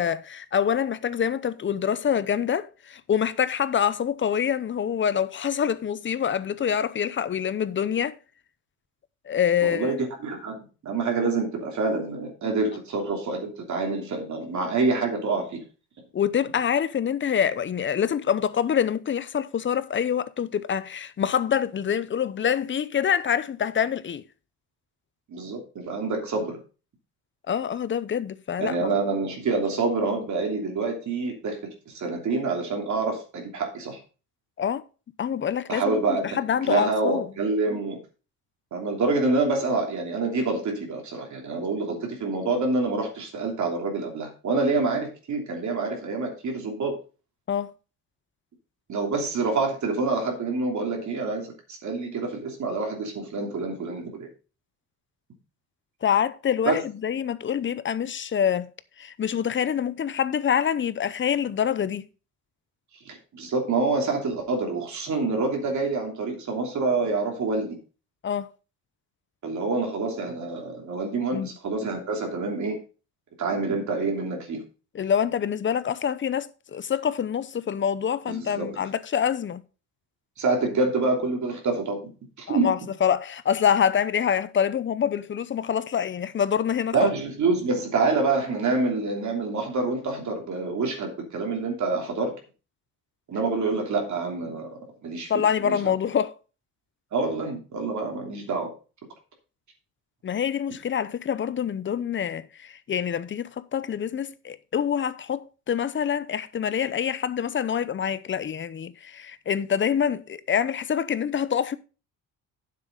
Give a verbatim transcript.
أولًا محتاج زي ما أنت بتقول دراسة جامدة، ومحتاج حد أعصابه قوية إن هو لو حصلت مصيبة قابلته يعرف يلحق ويلِم الدنيا. والله آآ دي حقيقة فعلًا، أهم حاجة لازم تبقى فعلًا قادر تتصرّف وقادر تتعامل ف مع أي حاجة تُقع فيها. وتبقى عارف إن أنت ه يعني لازم تبقى متقبّل إن ممكن يحصل خسارة في أي وقت، وتبقى محضّر زي ما بتقولوا plan B كده أنت عارف أنت هتعمل إيه. بالضبط، يبقى عندك صبر. آه، آه، ده بجد فلأ يعني أنا أنا شوفي أنا صابر أهو بقى لي دلوقتي داخل في سنتين علشان أعرف أجيب حقي صح. آه، آه، ما باقول لك لازم باحاول بقى يبقى حد أتلكك عنده لها أعصاب. وأتكلم فاهمة، لدرجة إن أنا باسأل يعني أنا دي غلطتي بقى بصراحة، يعني أنا باقول غلطتي في الموضوع ده إن أنا ما رُحتش سألت على الراجل قبلها، وأنا ليّا معارف كتير، كان ليّا معارف أيامها كتير ضباط. آه. لو بس رفعت التليفون على حد منهم باقول لك إيه، أنا عايزك تسأل لي كده في القسم على واحد اسمه فلان، فلان، فلان الفلاني. ساعات بس. الواحد زي ما تقول بيبقى مش مش متخيّل إن ممكن حد فعلًا يبقى خاين للدرجة دي. بالضبط، ما هو ساعة القدر، وخصوصًا إن الراجل ده جاي لي عن طريق سماسرة يعرفوا والدي. آه. فاللي هو أنا خلاص يعني أنا أنا والدي مهندس، فخلاص يا هندسة تمام إيه، اتعامل أنت إيه منّك ليهم. اللي هو أنت بالنسبة لك أصلًا في ناس ثقة في النُص في الموضوع، فأنت ما بالضبط. عندكش أزمة. ساعة الجد بقى كل دول اختفوا طبعًا. آه، ما أصل خلا أصل هتعمل إيه، هتطالبهم هم بالفلوس، هُم خلاص لأ يعني إحنا دورنا هنا لأ مش خلص. بفلوس، بس تعالَ بقى إحنا نعمل نعمل محضر وأنت احضر ب واشهد بالكلام اللي أنت حضرته، إنّما كلّه يقول لك لأ يا عم أنا ما ليش فيه، طلّعني ما برّه ليش دعوة. الموضوع. آه والله، يالّا بقى ما ليش دعوة، شكرًا. ما هي دي المشكلة على فكرة برضه من ضمن يعني لمّا تيجي تخطّط لbusiness أ اوعى تحُط مثلًا احتمالية لأي حد مثلًا إن هو يبقى معاك، لأ يعني أنت دايمًا اعمل حسابك إن أنت هتُقف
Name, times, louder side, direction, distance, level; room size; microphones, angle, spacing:
voice 1, 0.0-8.2 9.3-10.0 16.1-24.2 27.5-28.9 34.6-34.8 35.2-37.2 47.5-47.7 56.0-58.7 59.0-62.1 68.2-68.5 71.3-71.5 74.9-79.6 82.5-87.1 95.3-96.3 100.2-111.8, left 8 dB, 35° left, 0.7 m, -26 dB
voice 2, 9.6-10.6 10.8-15.6 25.3-26.6 28.6-31.6 31.9-34.0 35.7-38.0 38.7-47.0 48.9-54.3 56.6-56.7 63.0-67.8 69.4-72.8 73.4-74.6 78.3-78.7 80.4-82.0 82.4-82.7 86.9-92.3 93.3-94.7 95.0-95.3 95.6-95.9 97.1-98.7, right 3 dB, 55° right, 3.0 m, -27 dB
9.8 x 7.6 x 3.9 m
cardioid pair, 125°, 35 cm